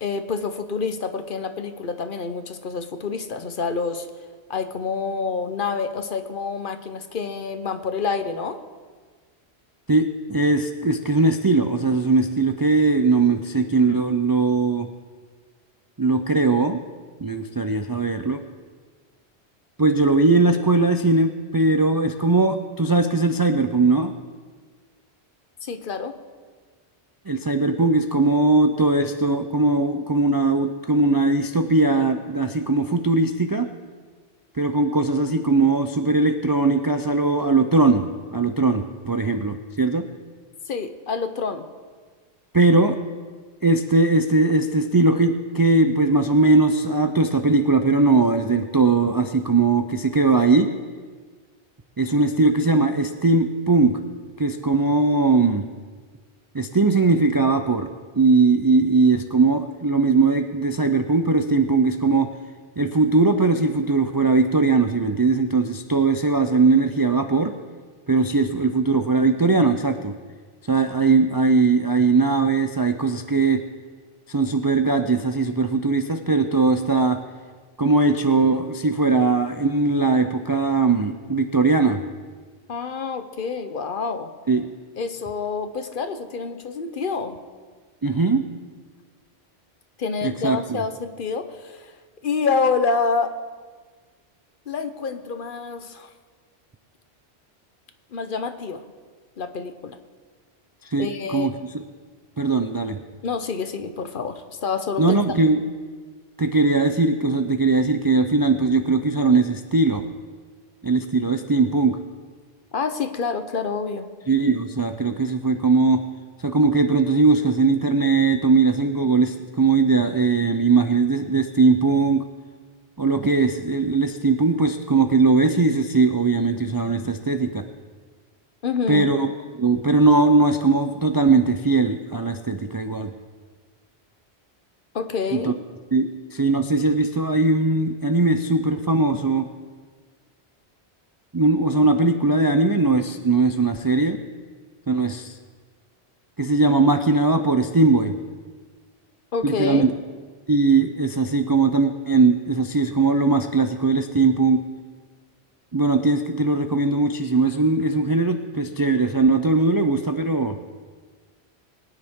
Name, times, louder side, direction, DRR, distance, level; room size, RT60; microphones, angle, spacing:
voice 1, 0.0-4.1 4.5-8.6 25.6-26.1 40.7-41.7 82.7-84.3 85.0-87.4 90.0-91.9 92.2-93.4 94.7-96.1 98.1-98.8 99.4-100.0 101.0-101.5 103.2-105.5 112.7-114.1 128.6-129.1 134.9-135.5 149.3-149.8, left 5 dB, 55° left, 9 dB, 0.9 m, -27 dB
voice 2, 9.9-14.9 16.0-16.8 17.2-18.4 19.8-24.1 27.3-33.7 34.6-40.1 42.5-43.0 43.6-50.7 52.0-54.0 54.4-55.7 56.5-57.9 58.2-62.3 62.8-67.5 68.1-70.1 70.7-73.6 74.3-77.2 77.8-82.0 84.5-84.7 88.0-88.4 90.2-90.8 100.8-101.5 102.4-103.0 105.0-105.6 106.4-110.1 110.8-112.0 114.3-116.0 116.4-122.2 123.0-127.6 128.9-129.3 129.6-133.1 135.3-135.5 135.9-139.5 141.3-144.2 144.9-145.4 146.4-148.1 149.4-149.9 150.5-154.6 155.7-160.6, right 3 dB, 35° right, 7 dB, 0.3 m, -20 dB
22.0 x 9.6 x 3.6 m, 1.5 s
omnidirectional pair, 1.1 m